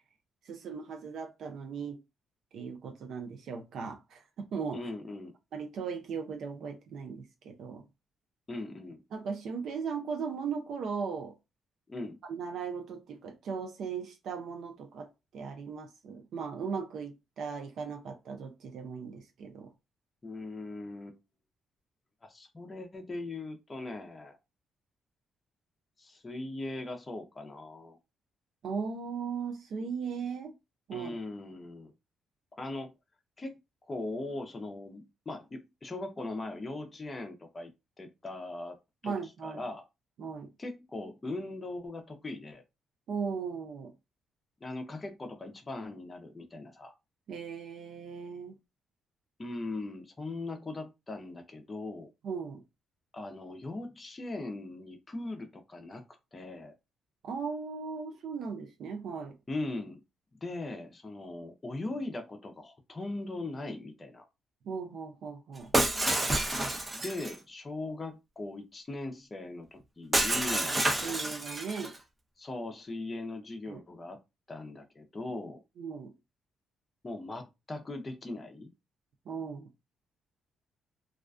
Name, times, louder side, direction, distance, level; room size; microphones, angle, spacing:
voice 1, 0.5-2.0 2.5-4.9 5.5-7.8 9.1-11.3 12.2-19.7 28.6-30.5 30.9-31.2 39.0-39.6 40.2-40.5 43.1-43.9 47.3-48.5 52.2-52.6 57.2-59.4 64.7-65.7 70.5-70.7 71.0-71.9 73.7-73.8 75.8-76.1 79.3-79.7, right 5 dB, 70° right, 0.4 m, -38 dB
voice 2, 4.7-5.3 8.5-9.0 11.9-12.2 20.2-21.2 22.2-24.4 26.0-28.0 30.9-31.9 32.6-32.9 33.4-33.5 33.9-37.7 38.0-38.8 39.0-39.8 40.6-42.6 44.6-46.9 49.4-52.1 53.1-56.0 56.3-56.7 59.5-60.0 60.4-64.3 66.9-70.7 72.4-74.2 74.5-75.6 77.0-78.7, left 2 dB, 25° left, 0.5 m, -39 dB
Shatter, 65.7-67.4 70.1-72.0, right 1 dB, 20° right, 0.5 m, -29 dB
2.4 x 2.2 x 2.4 m
cardioid pair, 90°, 0 cm